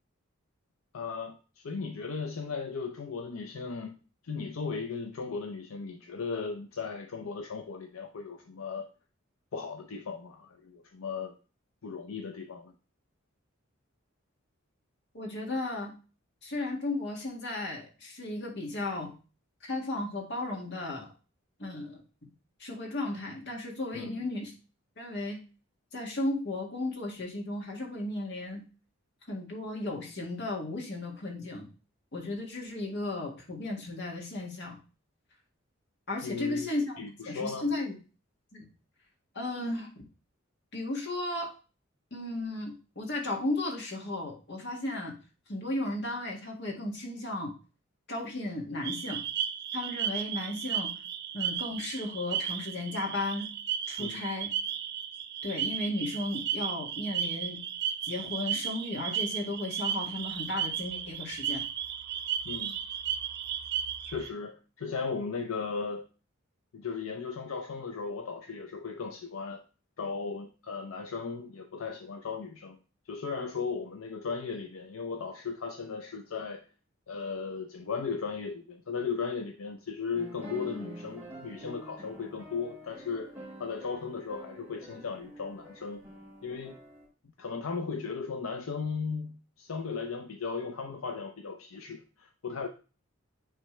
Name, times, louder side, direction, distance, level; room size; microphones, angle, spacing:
voice 1, 0.9-4.0 4.2-8.9 9.5-11.4 11.8-12.7 23.9-24.2 36.2-36.7 37.0-37.7 54.0-54.3 62.4-62.8 64.0-66.1 66.7-69.6 70.0-72.8 73.1-76.7 77.1-83.3 83.6-86.0 86.4-86.8 87.4-92.7, left 5 dB, 80° left, 0.6 m, -36 dB
voice 2, 15.1-15.9 16.4-19.1 19.6-21.1 21.6-22.0 22.6-24.5 25.0-25.4 25.9-28.7 29.3-31.7 32.1-34.8 36.1-37.9 38.5-38.7 39.4-39.9 40.7-41.5 42.1-45.1 45.5-47.5 48.1-49.2 49.7-50.9 51.3-53.5 53.9-54.5 55.4-57.6 58.0-61.6, left 2 dB, 55° left, 1.8 m, -35 dB
sound 1, 48.8-64.3, right 9 dB, 55° right, 0.5 m, -34 dB
sound 2, 80.1-87.1, right 1 dB, 10° right, 2.1 m, -47 dB
9.4 x 3.4 x 3.2 m
head